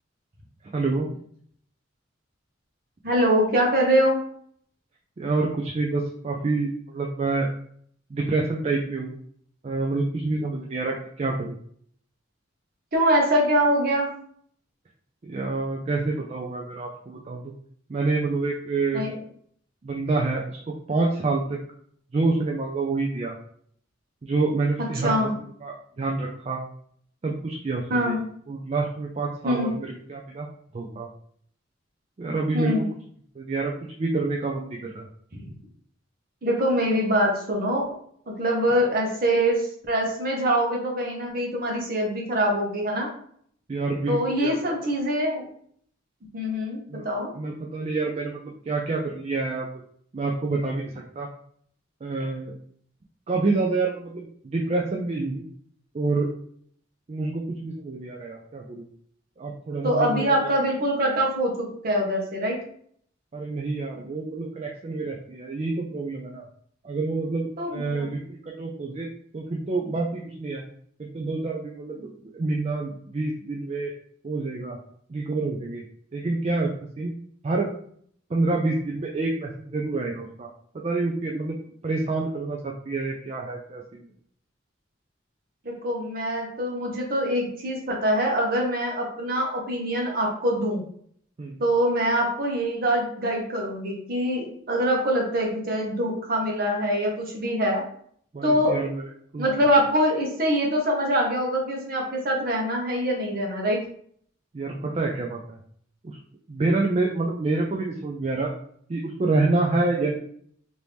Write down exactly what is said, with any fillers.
Hello. Hello, क्या कर रहे हो? यार कुछ नहीं, बस काफी मतलब मैं डिप्रेशन टाइप में हूँ। अ, मतलब कुछ भी समझ नहीं आ रहा कि क्या करूँ। क्यों, ऐसा क्या हो गया? या कैसे बताऊँ, मैं अगर आपको बताऊँ तो मैंने मतलब एक नहीं। अ, बंदा है, उसको पाँच साल तक जो उसने मांगा वो ही दिया। जो मैंने उसकी हर अच्छा। बातों का ध्यान रखा, सब कुछ किया उसके लिए। हाँ। और लास्ट में पाँच साल बाद हम्म। मेरे को क्या मिला? धोखा। यार अभी मेरे को हम्म। कुछ भी समझ नहीं आ रहा, कुछ भी करने का मन नहीं कर रहा। देखो, मेरी बात सुनो। मतलब ऐसे स्ट्रेस में जाओगे तो कहीं ना कहीं तुम्हारी सेहत भी खराब होगी, है ना? यार तो बिल्कुल ये यार, सब मतलब चीजें। हम्म हम्म मैं, बताओ। मैं पता नहीं यार, मैंने मतलब क्या क्या कर लिया है अब। मैं आपको बता भी नहीं सकता। अ, काफी ज्यादा यार, मैं मतलब डिप्रेशन में ही हूँ। और मुझको कुछ भी समझ नहीं आ रहा यार, क्या करूँ। आप थोड़ा तो मतलब अभी आपका गाइड। बिल्कुल कट ऑफ हो चुका है उधर से, राइट? अरे नहीं यार, वो मतलब कनेक्शन में रहती है, यही तो प्रॉब्लम है ना। अगर वो मतलब तो अ, बिल्कुल कट ऑफ हो जाए तो फिर तो बात ही कुछ नहीं है। फिर तो दो चार दिन मतलब महीना, बीस दिन में हो जाएगा, रिकवर हो जाएंगे। लेकिन क्या है उसका सीन, हर पंद्रह बीस दिन में एक मैसेज जरूर आएगा उसका। पता नहीं वो कि- मतलब परेशान करना चाहती है या क्या है, क्या सीन है। देखो, मैं तो मुझे तो एक चीज पता है, अगर मैं अपना ओपिनियन आपको दूं हम्म। तो मैं आपको यही गाइड करूंगी कि अगर आपको लगता है कि चाहे धोखा मिला है या कुछ भी है, तो भाई यार मैंने प्रूफ मतलब देखो। आपको इससे ये तो समझ आ गया होगा कि उसने आपके साथ रहना है या नहीं रहना, राइट? यार पता है क्या बात है, उस मेरा नहीं, मेरे मतलब मेरे को भी नहीं समझ में आ रहा कि उसको रहना है या नहीं।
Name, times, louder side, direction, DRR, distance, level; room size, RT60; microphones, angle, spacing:
voice 1, 0.7-1.2 5.2-7.5 8.1-9.2 9.6-11.6 15.2-17.4 17.9-19.0 19.8-20.6 20.9-21.6 22.1-23.4 24.2-26.6 27.2-28.2 28.5-30.5 30.7-31.1 32.2-32.9 33.3-33.7 34.0-35.1 43.7-44.9 46.9-47.0 47.3-49.7 50.1-51.3 52.0-52.5 53.3-55.4 55.9-56.3 57.1-58.9 59.4-60.5 63.3-66.4 66.8-69.1 69.3-70.6 71.0-73.9 74.2-74.8 75.1-75.8 76.1-76.7 77.0-77.1 77.4-77.7 78.3-80.5 80.8-81.6 81.8-84.1 91.4-91.6 98.3-99.5 104.5-105.6 106.0-106.2 106.5-108.5 108.9-110.2, right 3 dB, 35° right, -1 dB, 0.4 m, -27 dB
voice 2, 3.0-4.2 12.9-14.1 18.9-19.1 25.0-25.3 27.9-28.2 29.4-29.7 32.5-32.8 35.3-35.4 36.4-38.0 38.3-43.1 44.1-45.4 46.3-47.3 59.8-62.6 67.6-68.1 85.6-90.8 91.6-97.8 98.4-98.8 99.4-103.8, equal, 50° right, 0 dB, 0.9 m, -24 dB
3.0 x 2.6 x 3.4 m, 0.62 s
head